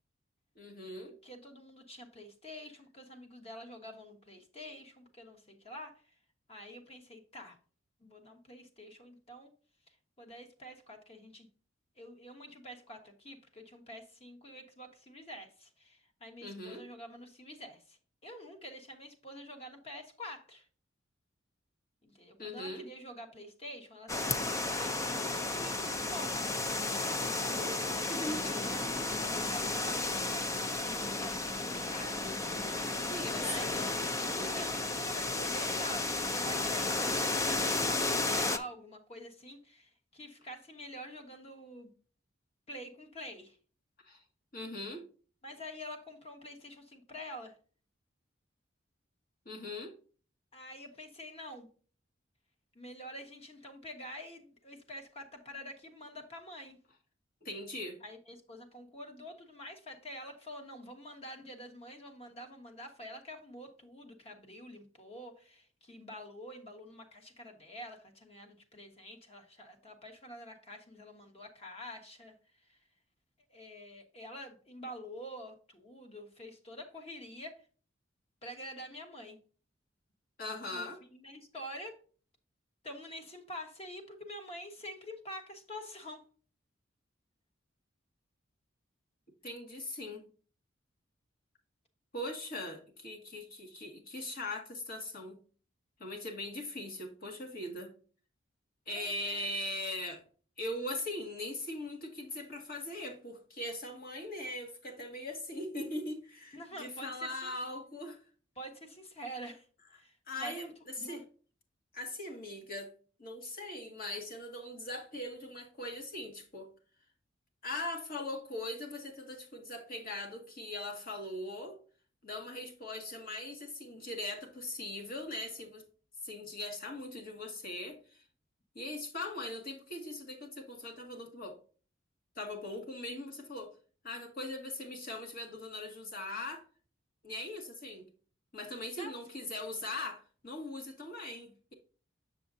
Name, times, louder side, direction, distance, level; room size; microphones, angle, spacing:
voice 1, 0.6-1.2 16.4-16.9 22.4-22.8 27.2-27.8 28.1-28.7 33.1-33.9 44.0-44.2 44.5-45.1 49.5-50.0 57.4-58.0 80.4-81.0 89.4-90.3 92.1-95.4 96.0-97.9 98.9-100.2 100.6-108.2 110.3-111.2 111.9-112.9 113.2-116.7 117.6-121.8 122.2-125.9 126.2-128.2 128.8-131.6 132.4-133.7 134.0-136.7 137.2-138.1 138.5-141.7, left 1 dB, 50° left, 1.8 m, -40 dB
voice 2, 1.2-6.0 6.5-7.6 8.0-9.5 9.9-11.5 12.0-18.0 18.2-20.7 22.0-26.5 28.1-28.8 29.5-32.3 33.3-33.9 34.3-41.9 42.7-43.6 45.4-47.5 50.5-51.7 52.7-56.8 58.0-72.3 72.7-72.8 73.5-77.6 78.4-79.4 80.7-81.9 82.8-86.2 98.9-99.5 106.5-107.5 108.5-109.7 109.9-110.7 111.0-111.2 139.0-139.1, equal, 30° left, 1.3 m, -47 dB
sound 1, 24.1-38.6, left 2 dB, 15° left, 0.4 m, -33 dB
7.2 x 6.8 x 2.6 m
head